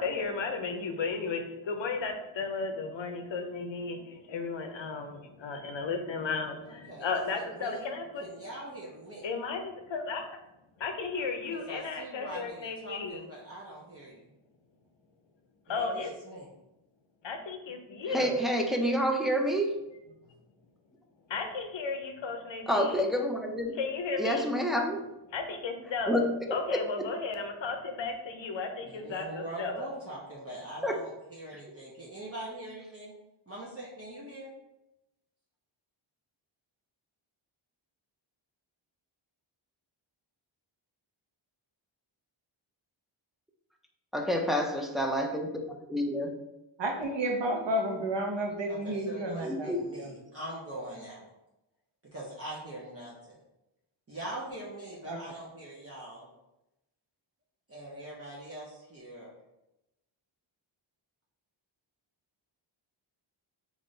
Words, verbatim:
Hey, it might have been you, but anyway, good morning, Doctor Stella. Good morning, Coach Nene, everyone um uh, in the listening lounge. Uh, Doctor Stella, can I put? Can y'all hear me? It might because I I can hear you and I can hear you, but I don't hear you. Oh, it's me. I think it's you. Hey, hey, can you all hear me? I can hear you, Coach Nene. Okay, good morning. Can you hear me? Yes, ma'am. I think it's Stella. Okay, well, go ahead. I'm going to toss it back to you. I think it's Doctor Stella. I'm talking, but I don't hear anything. Can anybody hear anything? Mama Saint, can you hear? Okay, Pastor Stella, I think it might be you. I can hear both of them, but I don't know if they can okay, hear so you or not, Doctor Stella. I'm going out because I hear nothing. Y'all hear me, but okay. I don't hear y'all. And everybody else here.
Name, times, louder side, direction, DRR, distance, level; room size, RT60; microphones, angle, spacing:
voice 1, 0.0-8.2 9.2-10.3 10.8-13.2 15.7-16.1 17.2-18.4 21.3-23.0 23.7-24.5 25.3-26.2 26.5-29.9, left 4 dB, 65° left, 5 dB, 0.6 m, -34 dB
voice 2, 6.7-7.9 8.2-9.3 11.5-14.3 15.7-16.5 28.8-33.1 33.5-34.5 48.7-51.3 52.1-53.4 54.1-56.3 57.7-59.3, right 1 dB, 30° right, -7 dB, 0.7 m, -42 dB
voice 3, 18.1-19.7 22.7-23.8 24.2-25.0 26.1-26.8 30.8-30.9 44.1-46.3 49.4-49.8, equal, ahead, 1 dB, 0.3 m, -28 dB
voice 4, 46.8-50.1 55.0-55.2, right 1 dB, 60° right, 1 dB, 0.8 m, -31 dB
3.6 x 2.5 x 3.8 m, 0.93 s
wide cardioid pair, 110°, 49 cm